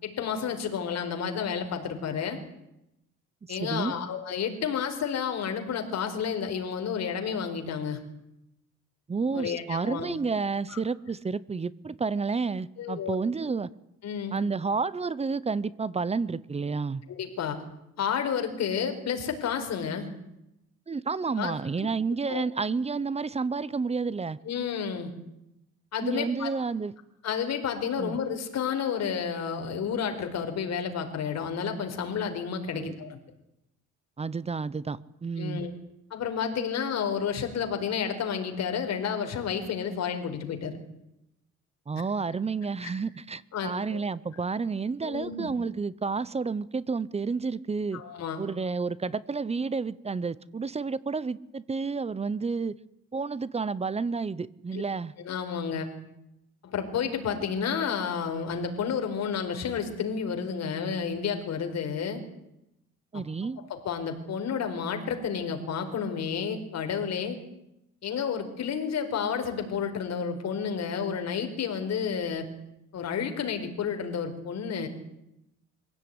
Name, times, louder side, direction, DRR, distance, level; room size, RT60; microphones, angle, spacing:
voice 1, 0.0-2.4 3.5-8.0 9.3-10.1 10.7-10.8 12.8-13.1 14.0-14.4 17.1-17.6 18.0-20.1 21.4-21.5 22.3-22.4 24.4-25.1 25.9-26.5 27.2-33.2 35.4-35.7 36.1-40.8 43.5-44.0 45.0-45.5 47.9-48.4 54.7-54.8 55.2-55.9 56.6-62.2 63.1-63.2 63.7-67.4 68.0-72.5 72.9-74.9, left 7 dB, 60° left, 5 dB, 4.7 m, -31 dB
voice 2, 3.5-3.9 9.1-13.7 14.3-17.0 20.9-24.4 26.0-26.9 28.0-28.2 32.7-32.9 34.2-35.7 41.9-48.0 48.4-52.8 53.1-55.1 63.1-63.6, right 4 dB, 20° right, 20 dB, 0.8 m, -30 dB
24.5 x 16.5 x 9.7 m, 0.85 s
cardioid pair, 130°, 29 cm